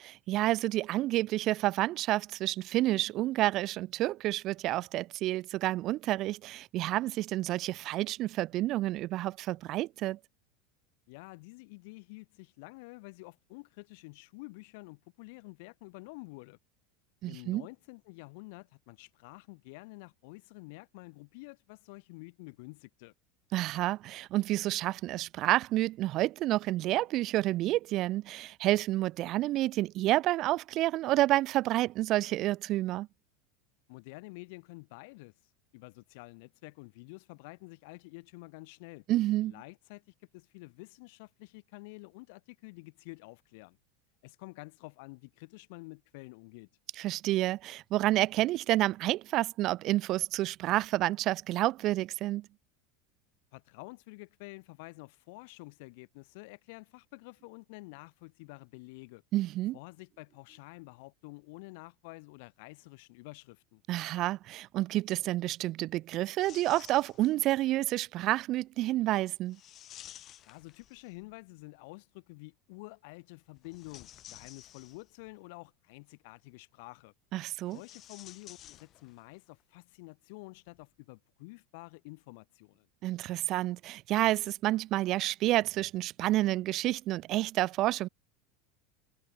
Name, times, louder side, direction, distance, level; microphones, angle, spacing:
voice 1, 0.0-10.2 17.2-17.6 23.5-33.1 39.1-39.5 47.0-52.5 59.3-59.8 63.9-69.6 77.3-77.8 83.0-88.1, right 16 dB, 40° right, 0.3 m, -29 dB
voice 2, 11.1-16.6 17.3-23.1 33.9-39.0 39.4-43.8 44.2-46.7 53.5-59.2 59.7-63.8 70.5-77.1 77.7-82.9, left 27 dB, 65° left, 4.3 m, -49 dB
sound 1, 66.4-67.5 69.5-71.3 73.6-75.3 77.6-79.4 79.6-79.7 80.7-80.8, left 12 dB, 35° left, 3.9 m, -52 dB
supercardioid pair, 150°, 0 cm